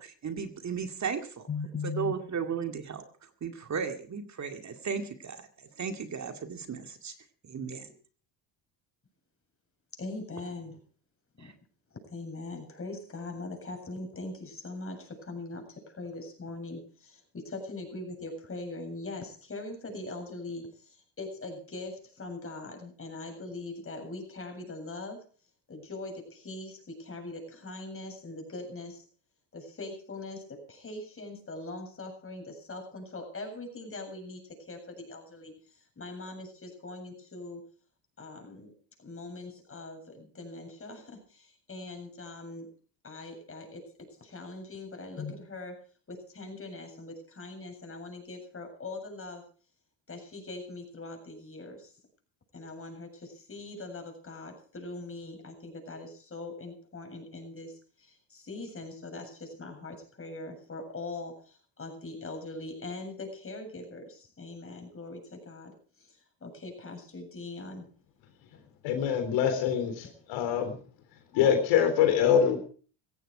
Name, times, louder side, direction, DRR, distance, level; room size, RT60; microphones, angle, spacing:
voice 1, 0.0-1.5 1.8-3.1 3.4-7.1 7.4-7.9 11.4-11.5, right 6 dB, 35° right, 6 dB, 2.2 m, -35 dB
voice 2, 1.5-2.1 10.0-10.8 11.4-11.5 11.9-25.2 25.7-29.0 29.5-37.7 38.2-38.7 39.0-42.7 43.0-45.8 46.1-49.4 50.1-51.9 52.5-67.9 70.0-70.1, left 2 dB, 30° left, 4 dB, 7.8 m, -41 dB
voice 3, 68.8-70.7 71.3-72.6, left 8 dB, 75° left, 7 dB, 3.8 m, -24 dB
17.0 x 15.0 x 4.9 m, 0.41 s
supercardioid pair, 85°, 45 cm